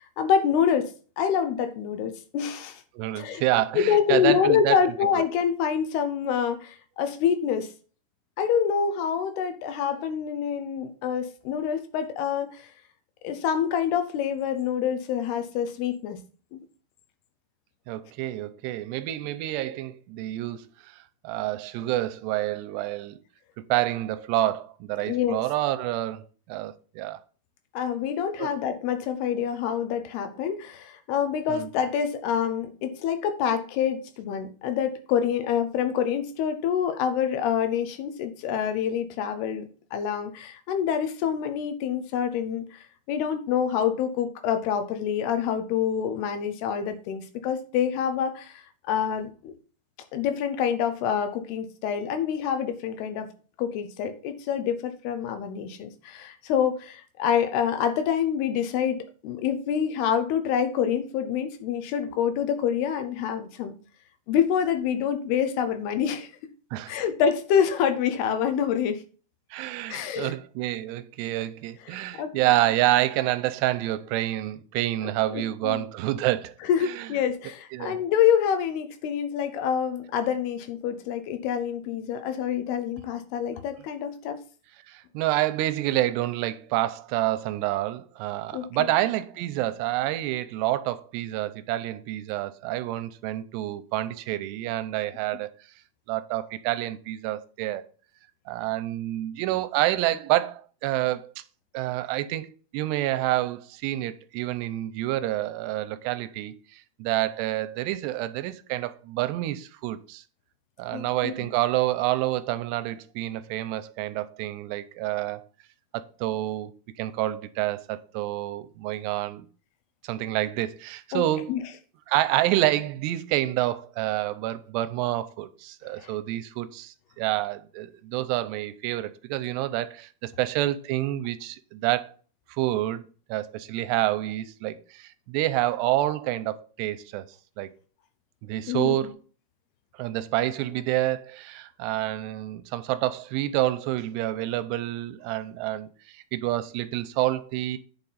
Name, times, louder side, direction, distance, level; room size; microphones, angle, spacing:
voice 1, 0.0-2.8 3.2-3.4 3.8-7.7 8.4-12.7 13.2-16.2 16.5-16.6 25.0-25.4 27.7-42.8 43.1-49.5 50.1-53.3 53.6-59.0 59.2-63.7 64.3-66.3 66.9-69.0 69.9-70.3 71.9-72.4 75.3-75.8 76.6-84.4 88.5-88.9 110.9-111.5 121.1-121.2 121.5-121.6 126.0-126.1 138.7-139.0, left 8 dB, 75° left, 2.8 m, -26 dB
voice 2, 2.9-5.2 17.9-23.2 23.7-26.2 26.5-27.2 28.4-28.6 31.5-31.7 66.7-66.9 69.5-76.5 76.8-77.1 77.7-78.0 84.8-95.5 96.1-97.9 98.5-101.3 101.7-102.5 102.7-110.2 110.8-115.4 115.9-116.7 117.0-119.5 120.0-121.5 122.1-132.1 132.5-137.3 137.6-137.7 138.4-139.2 139.9-147.8, right 15 dB, 90° right, 2.7 m, -28 dB
8.7 x 5.8 x 4.0 m
omnidirectional pair, 4.8 m